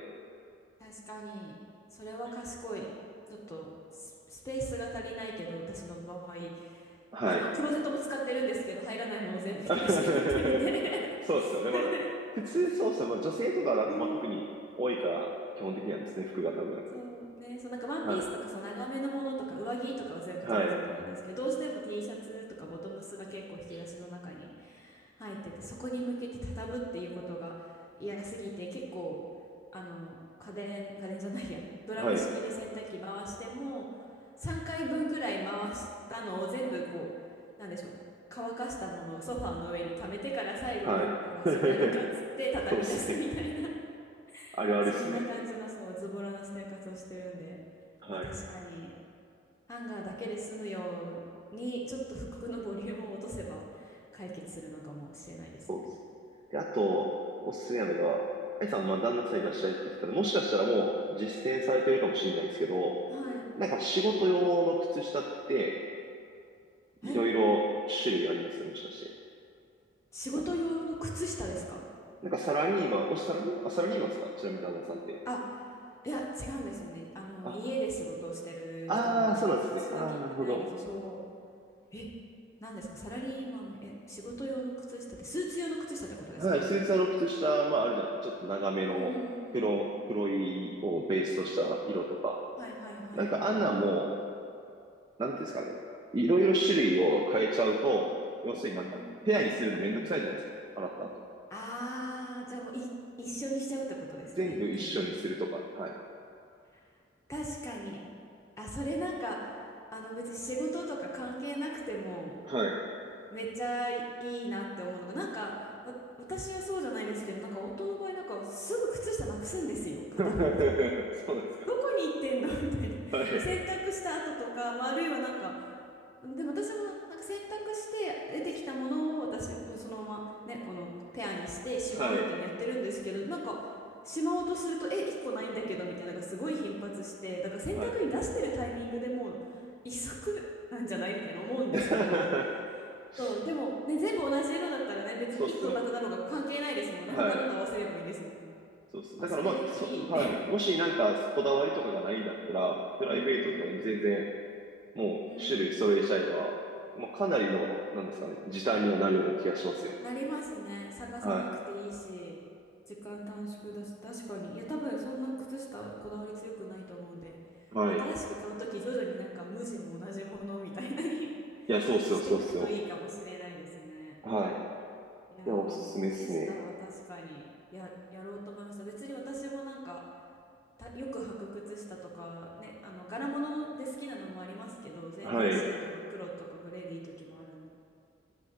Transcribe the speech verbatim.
確かにそれは賢い。ちょっとスペースが足りないけど、私の場合、はい、クローゼットも使ってるんですけど入らないもの全部そうですよね、まあ、普通そうそう、女性とかだとまあ特に多いから基本的にはですね、服型のやつ。ね、そうなんかワンピースとか、はい、長めのものとか上着とかは全部使ってるんですけど、はい、どうしても T シャツとかボトムスが結構引き出しの中に入ってて、そこに向けて畳むっていうことが嫌すぎて、結構あの家電、家電じゃないや、ドラム式で洗濯機回しても、はい、さんかいぶんくらい回したのを全部こう、なんでしょう、乾かしたものをソファーの上に溜めてから最後にそれがつって畳み出すみたいな、あれあれですね、そんな感じのそうズボラな生活をしてるんで、はい、確かにハンガーだけで済むようにちょっと服のボリュームを落とせば解決するのかもしれないですね。で、あとおすすめなのが、あいさんは旦那さんいらっしゃいって言ったら、もしかしたらもう実践されてるかもしれないんですけど、はい、なんか仕事用の靴下っていろいろ種類ありますよ、もしかして。仕事用の靴下ですか？なんかサラリーマン、おサラリーマン、サラリーマンですか？ちなみに旦那さんって。あ、いや違うんですよね。あの家で仕事をしてる。ああ、そうなんですね。ああ、なるほど。え、なんですか？サラリーマン、え、仕事用の靴下ってスーツ用の靴下ってことですか？はい、スーツ用の靴下、まああるじゃない、ちょっと長めの黒黒いをベースとした色とか、はいはいはい、なんかあんなもうなんていうんですかね、いろいろ種類を変えちゃうと、要するになんかペアにするのめんどくさいじゃないですか、洗った後。ああ、じゃあもうい一緒にしちゃうってことですね。全部一緒にするとか、はい。確かに。あ、それなんかあの別に仕事とか関係なくても、はい、めっちゃいいなって思うのが、なんか私はそうじゃないですけど、なんか夫の場合なんかすぐ靴下なくすんですよ。そうですどこに行ってんのみたいな、はい、洗濯した後とか、あるいはなんかでも私もなんか洗濯して出てきたものを私そのままねこのペアにしてしまうってやってるんですけど、はい、なんかしまおうとするとえいっこないんだけどみたいなのがすごい頻発して、だから洗濯に出してるタイミングでもう一足なんじゃないみたいな思うんですけどそうでも、ね、全部同じ色だったらね別にいっこまたなのが関係ないですもんね。他の合わせればいいですもん。そうそう、だからまあそ、はい、もしなんかこだわりとかがないんだったらプライベートとかに全然もう種類それしたいのは、まあ、かなりのなんですかね時短にはなるような気がしますよ。なりますね。探さなくていいし、はい、時間短縮だし、確かにいや多分そんな靴下こだわり強くないと思うんで、はい、新しく買うとき徐々になんか無地も同じものみたいないやそうっすよそうっすよいいかもしれないですね。はい。いやおすすめですね。確かにややろうと思いました。別に私もなんかよく履く靴下とかね、あの柄物で好きなのもありますけど、全然白とか黒とかグレーでいい時もある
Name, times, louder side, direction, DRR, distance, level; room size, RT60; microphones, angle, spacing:
voice 1, 0.8-1.5 1.9-2.9 3.3-3.7 4.0-6.9 7.3-11.4 11.7-12.1 13.9-14.5 16.9-29.2 29.7-34.0 34.4-37.1 37.6-37.9 38.3-42.1 42.4-43.7 44.3-44.6 44.9-47.6 48.1-48.9 49.7-51.2 51.5-55.8 63.1-63.5 67.0-67.2 70.1-71.8 75.2-75.7 76.0-79.3 79.9-81.2 81.9-82.1 82.6-86.7 88.9-90.2 92.6-93.3 98.0-98.1 98.9-99.4 101.5-102.9 103.2-105.1 107.3-108.0 108.6-112.4 113.3-120.6 121.6-125.7 126.2-133.8 134.0-140.4 140.7-142.3 143.2-148.5 149.2-150.4 153.1-153.7 155.3-155.7 160.0-162.4 162.9-167.4 168.0-171.3 171.6-171.7 172.2-172.3 172.6-174.2 175.3-175.9 176.2-177.5 177.7-180.0 180.8-185.8 186.1-187.7, right 1 dB, 15° left, -2 dB, 0.7 m, -37 dB
voice 2, 7.1-7.4 9.7-10.6 11.3-11.9 12.5-14.4 14.8-16.8 18.0-18.2 20.4-20.8 32.0-32.2 40.8-41.1 41.4-41.9 42.7-42.9 44.5-45.3 48.0-48.3 55.7-55.8 56.5-57.1 57.4-58.2 58.6-63.0 63.6-65.8 67.0-67.6 67.9-69.1 72.2-75.2 77.4-77.6 78.9-80.6 86.4-89.1 89.5-92.4 93.1-94.1 95.2-95.8 96.1-98.1 98.4-98.9 99.2-100.4 100.8-101.1 104.4-105.9 112.4-112.8 120.2-121.4 123.1-123.4 132.0-132.3 137.8-137.9 141.7-142.5 143.1-143.2 145.4-145.7 147.1-147.4 148.9-149.8 150.1-154.3 155.0-156.6 157.0-160.0 161.2-161.5 167.7-168.0 171.7-172.7 174.2-174.6 175.5-176.6 185.2-185.6, right 1 dB, 25° right, 0 dB, 0.4 m, -30 dB
9.2 x 3.3 x 6.4 m, 2.5 s
head